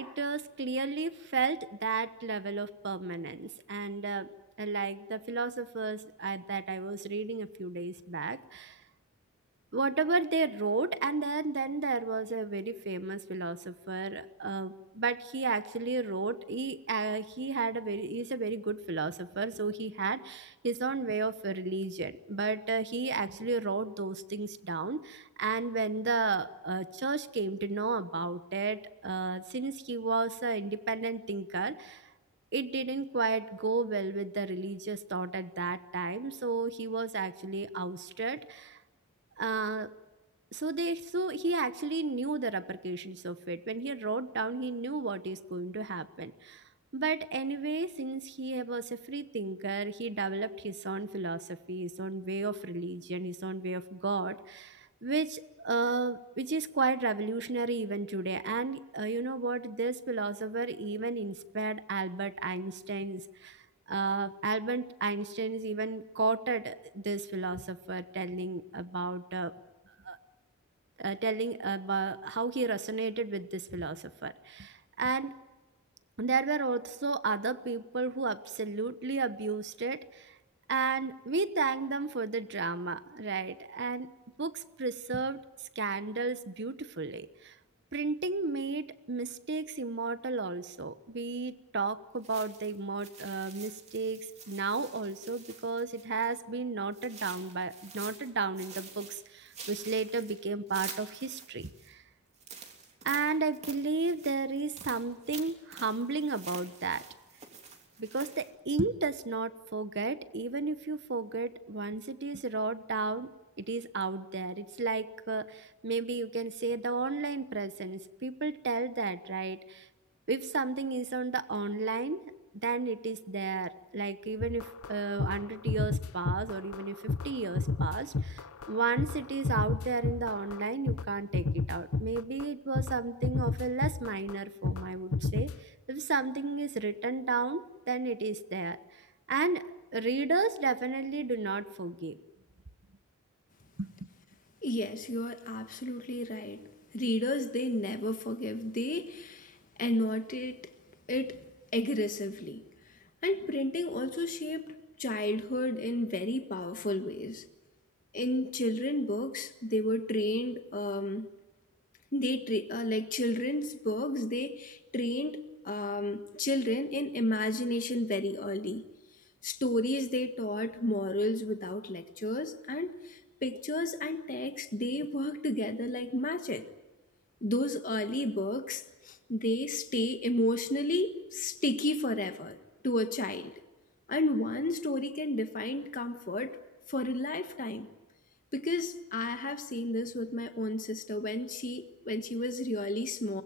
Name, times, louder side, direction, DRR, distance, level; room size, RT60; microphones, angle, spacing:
voice 1, 0.0-4.3 4.6-8.8 9.7-32.0 32.5-38.8 39.4-39.9 40.5-46.6 46.9-63.6 63.9-69.5 70.0-70.2 71.0-75.3 76.2-80.3 80.7-84.1 84.4-85.4 85.7-87.5 87.9-94.2 94.5-102.0 103.0-107.0 108.0-113.3 113.6-119.9 120.3-122.3 122.6-128.4 128.7-138.8 139.3-139.6 139.9-142.2 143.8-143.9, right 3 dB, 50° right, 14 dB, 1.1 m, -33 dB
sound 1, 92.2-96.4 96.9-98.3 98.6-101.9 102.3-108.5, right 6 dB, 30° right, 3.3 m, -47 dB
sound 2, 124.4-131.1 131.3-132.4 132.8-133.0 133.2-134.3 134.6-134.9 135.1-135.6, left 3 dB, 80° left, 0.7 m, -32 dB
voice 2, 144.6-146.7 146.9-149.5 149.8-150.6 151.1-151.4 151.7-152.6 153.2-154.7 155.0-157.4 158.1-161.3 162.1-168.8 169.4-176.6 177.4-182.6 182.8-183.5 184.1-186.6 186.9-187.9 188.5-193.4, left 1 dB, 35° left, 8 dB, 1.5 m, -32 dB
24.0 x 20.5 x 9.2 m, 1.1 s
head